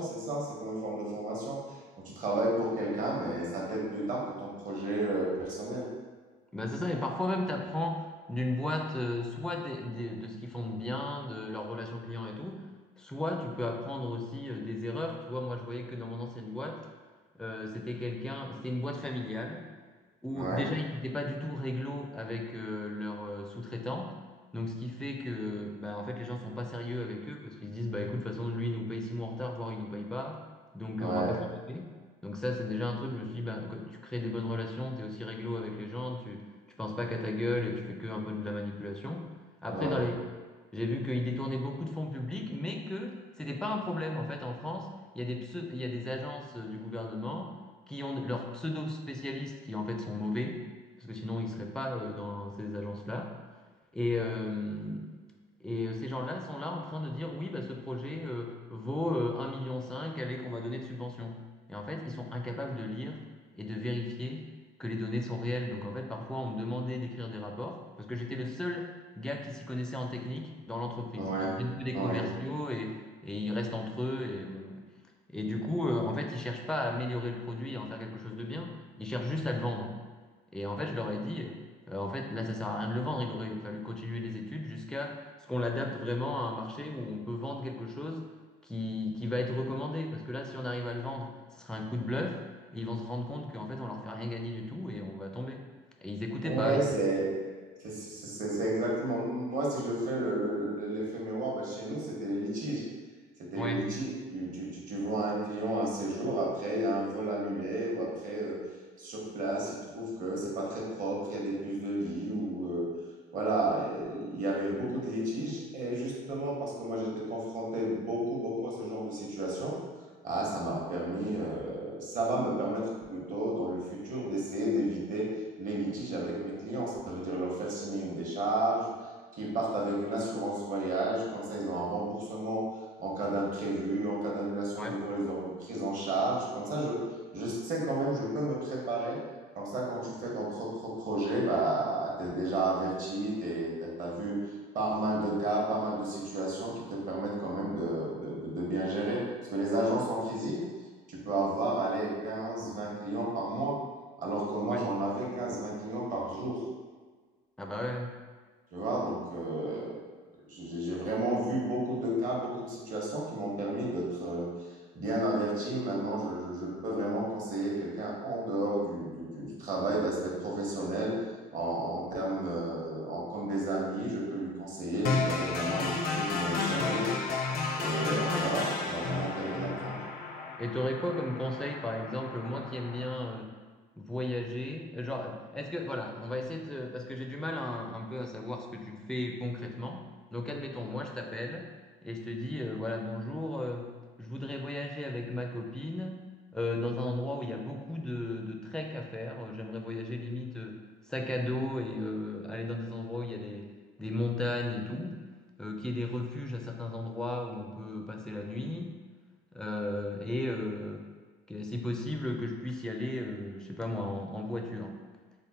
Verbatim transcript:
C'est ça, c'est comme une forme de formation. Quand tu travailles pour quelqu'un, mais ça t'aide plus tard pour ton projet euh, personnel. Bah, c'est ça et parfois même tu apprends d'une boîte, heu, soit des des de ce qu'ils font de bien, de leur relation client et tout, soit tu peux apprendre aussi, heu, des erreurs. Tu vois, moi je voyais que dans mon ancienne boîte, heu, c'était quelqu'un c'était une boîte familiale où déjà Ouais, ils étaient pas du tout réglo avec, heu, leurs, heu, sous-traitants. Donc ce qui fait que, bah, en fait les gens sont pas sérieux avec eux parce qu'ils se disent: «Bah, écoute, de toute façon lui il nous paye six mois en retard, voire il nous paye pas, donc heu, on va pas ouais, s'embêter». Donc ça, c'est déjà un truc, je me suis dit: «Bah, quand tu crées des bonnes relations, tu es aussi réglo avec les gens, tu tu penses pas qu'à ta gueule et tu fais que un peu de la manipulation». Après dans les ouais. j'ai vu qu'ils détournaient beaucoup de fonds publics, mais que c'était pas un problème. En fait, en France, il y a des pseu- il y a des agences euh, du gouvernement qui ont leurs pseudo-spécialistes qui en fait sont mauvais, parce que sinon ils seraient pas euh, dans ces agences-là. Et, euh, et euh, ces gens-là sont là en train de dire oui, bah, ce projet euh, vaut euh, un virgule cinq million, allez, qu'on va donner de subvention. Et en fait, ils sont incapables de lire et de vérifier que les données sont réelles. Donc en fait, parfois, on me demandait d'écrire des rapports, parce que j'étais le seul gars qui s'y connaissait en technique dans l'entreprise. Ils Ouais, prennent que des ouais, commerciaux et, et ils restent entre eux. Et bon. Et du coup, euh, en fait, ils cherchent pas à améliorer le produit et en faire quelque chose de bien. Ils cherchent juste à le vendre. Et en fait, je leur ai dit, euh, en fait, là, ça sert à rien de le vendre. Il aurait fallu continuer les études jusqu'à ce qu'on l'adapte vraiment à un marché où on peut vendre quelque chose qui, qui va être recommandé. Parce que là, si on arrive à le vendre, ce sera un coup de bluff et ils vont se rendre compte qu'en fait, on leur fait rien gagner du tout et on va tomber. Et ils écoutaient pas. ouais, Ils- c'est c'est c'est- c'est exactement. Moi, si je fais le, le- le- l'effet miroir, bah, chez nous, c'était les litiges. C'était les Ouais, litiges. Tu, tu, tu, tu vois un client un séjour, après, il y a un vol annulé, ou après, euh, sur place, il trouve que c'est pas très propre, il y a des puces de lit, ou euh, voilà, euh, il y avait beaucoup de litiges. Et justement, parce que moi, j'étais confronté beaucoup, beaucoup à ce genre de situation, ah, ça m'a permis, euh, ça va me permettre plutôt dans le futur d'essayer d'éviter les litiges avec mes clients. Ça veut dire leur faire signer une décharge, qu'ils partent avec une assurance voyage. Comme ça, ils ont un remboursement en cas d'imprévu, en cas d'annulation de ouais. vol, ils auront une prise en charge. Comme ça, je, je sais quand même, je peux me préparer. Comme ça, quand tu fais ton propre projet, bah, tu es déjà averti, tu as vu pas mal de cas, pas mal de situations qui te permettent quand même de, de, de- de bien gérer. Parce que les agences en physique, tu peux avoir, allez, quinze vingt clients par mois. Alors que moi, Oui. j'en avais quinze vingt clients par jour. Ah bah ouais. Tu vois, donc euh, j'ai j'ai vraiment vu beaucoup de cas, beaucoup de situations qui m'ont permis d'être euh, bien averti. Maintenant, je, je- je peux vraiment conseiller quelqu'un en dehors du, du, du- du travail, d'aspect professionnel, en, en termes, euh, en- comme des amis, je peux lui conseiller s'il avait vraiment des primes sérieuses. Et euh, voilà, il a vraiment intérêt de l'apprendre. Et t'aurais quoi comme conseil, par exemple, moi qui aime bien euh, voyager, euh, genre, est-ce que, voilà, on va essayer de, te- parce que j'ai du mal un, un peu à savoir ce que tu fais concrètement. Donc, admettons, moi je t'appelle et je te dis, euh, voilà, bonjour, euh, je voudrais voyager avec ma copine euh, dans un endroit où il y a beaucoup de, de trek à faire. Euh, J'aimerais voyager limite euh, sac à dos et euh, aller dans des endroits où il y a des, des montagnes et tout, euh, qu'il y ait des refuges à certains endroits où on peut passer la nuit euh, et euh, que- si possible que je puisse y aller, euh, je sais pas moi, en, en voiture.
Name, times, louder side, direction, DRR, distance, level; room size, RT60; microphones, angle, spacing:
voice 1, 0.0-1.6 2.0-5.9 20.3-20.7 31.0-31.3 39.7-40.0 71.2-71.5 71.9-72.2 96.4-97.3 97.8-102.8 103.4-108.6 109.0-112.9 113.3-119.7 120.2-125.3 125.6-128.9 129.3-132.6 133.0-137.0 137.3-139.2 139.5-144.4 144.7-149.2 149.5-150.6 151.1-153.8 154.2-156.6 158.7-160.0 160.5-164.5 164.9-171.1 171.5-177.1 177.8-180.0, right 1 dB, 50° right, -3 dB, 1.1 m, -32 dB
voice 2, 6.5-12.6 13.0-16.8 17.3-19.6 20.2-24.1 24.5-30.4 30.7-31.9 32.2-36.5 36.8-39.3 39.6-40.2 40.7-44.9 45.1-47.6 47.9-50.6 51.0-53.4 53.9-55.1 55.6-61.4 61.7-63.2 63.5-64.5 64.8-74.8 75.3-80.0 80.5-81.6 81.9-85.2 85.5-88.3 88.6-92.4 92.7-95.6 96.0-96.8 103.5-103.9 134.7-135.0 154.7-154.8 157.6-158.2 180.6-183.5 184.0-190.0 190.3-191.6 192.0-196.2 196.5-200.8 201.1-203.7 204.0-205.2 205.6-209.0 209.5-211.0 211.5-215.0, left 1 dB, 5° left, 2 dB, 0.4 m, -35 dB
sound 1, 175.0-183.0, left 4 dB, 60° left, 0.5 m, -33 dB
3.5 x 2.1 x 4.1 m, 1.4 s
cardioid pair, 110°, 17 cm